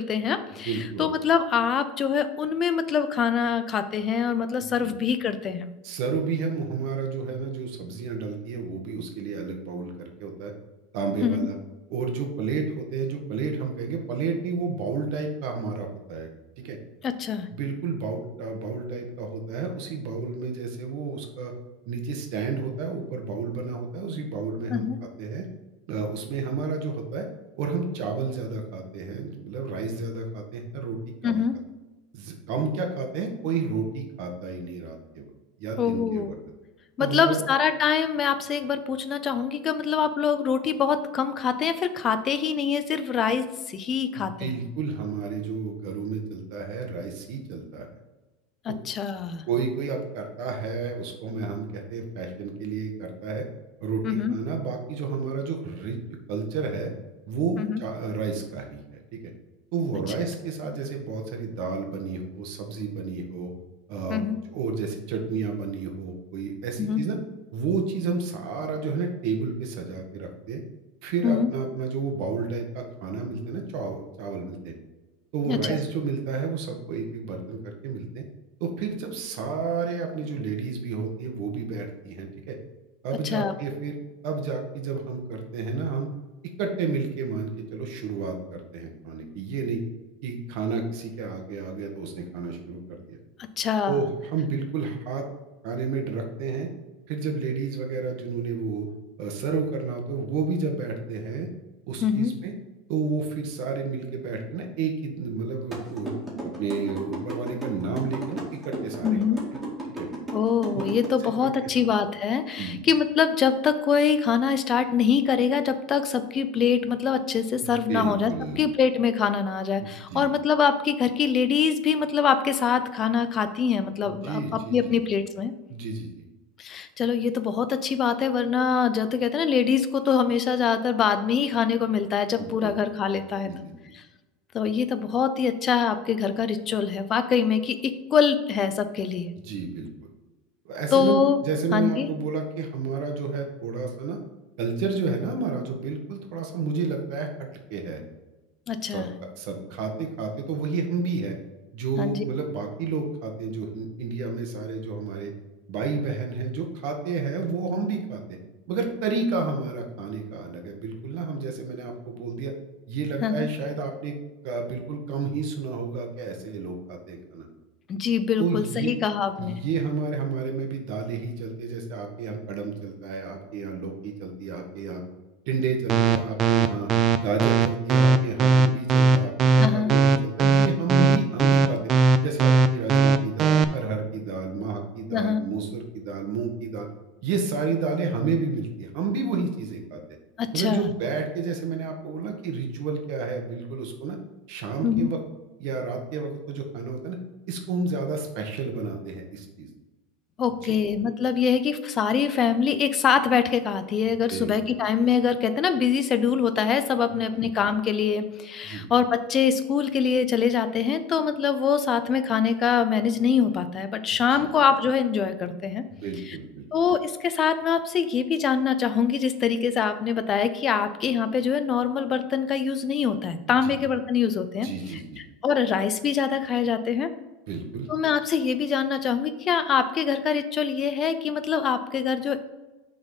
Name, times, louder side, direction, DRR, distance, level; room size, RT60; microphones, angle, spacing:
voice 1, 0.0-5.7 11.2-11.5 17.0-17.5 24.7-25.0 31.2-31.6 35.8-36.3 37.0-44.5 48.6-49.4 54.0-54.4 57.6-57.8 64.1-64.4 66.8-67.0 71.2-71.5 75.5-75.8 83.2-83.5 93.4-94.0 102.0-102.3 109.0-109.4 110.3-118.3 118.6-125.5 126.6-133.5 134.5-139.3 140.9-141.4 141.7-142.1 148.7-149.1 152.0-152.2 163.2-163.5 167.9-169.6 179.6-179.9 185.1-185.4 190.4-190.9 194.8-195.1 200.4-215.8 216.7-227.1 227.9-232.4, left 7 dB, 30° left, 11 dB, 0.6 m, -24 dB
voice 2, 0.6-1.1 4.6-5.0 5.8-10.5 10.9-11.6 11.9-16.3 16.6-16.8 17.5-21.5 21.9-25.4 25.9-27.2 27.6-31.4 32.1-35.2 35.6-36.3 37.0-37.4 44.1-47.9 49.5-53.4 53.8-56.0 56.3-56.9 57.3-59.0 59.7-63.5 63.9-64.2 64.5-67.2 67.5-70.6 71.0-74.7 75.3-78.2 78.6-82.6 83.0-83.9 84.2-86.1 86.6-89.8 90.2-92.8 93.1-93.2 93.8-95.3 95.6-96.7 97.1-98.9 99.2-101.5 101.9-102.5 102.9-106.1 106.4-108.4 108.6-109.2 109.5-109.6 110.0-110.1 111.2-111.5 111.8-111.9 112.6-112.9 117.6-118.6 119.8-120.3 124.0-125.0 125.7-126.2 132.4-132.7 133.2-133.7 139.3-140.1 140.6-144.2 144.6-148.0 148.9-149.1 149.4-151.4 151.7-155.3 155.7-158.4 158.7-162.5 162.9-164.1 164.4-167.5 168.4-168.9 169.4-175.0 175.5-176.9 177.2-181.8 182.2-186.9 187.2-190.0 190.5-194.2 194.5-195.2 195.6-197.2 197.5-199.7 200.6-200.8 204.3-204.8 207.3-207.4 208.6-208.9 214.1-214.5 215.9-216.6 223.6-223.8 224.6-225.2 227.5-227.9, right 4 dB, 60° right, 4 dB, 1.5 m, -30 dB
sound 1, 105.7-111.1, right 2 dB, 10° right, 2.1 m, -33 dB
sound 2, 175.9-183.6, right 4 dB, 30° right, 0.5 m, -18 dB
6.6 x 4.1 x 5.5 m, 1.1 s
supercardioid pair, 145°, 0 cm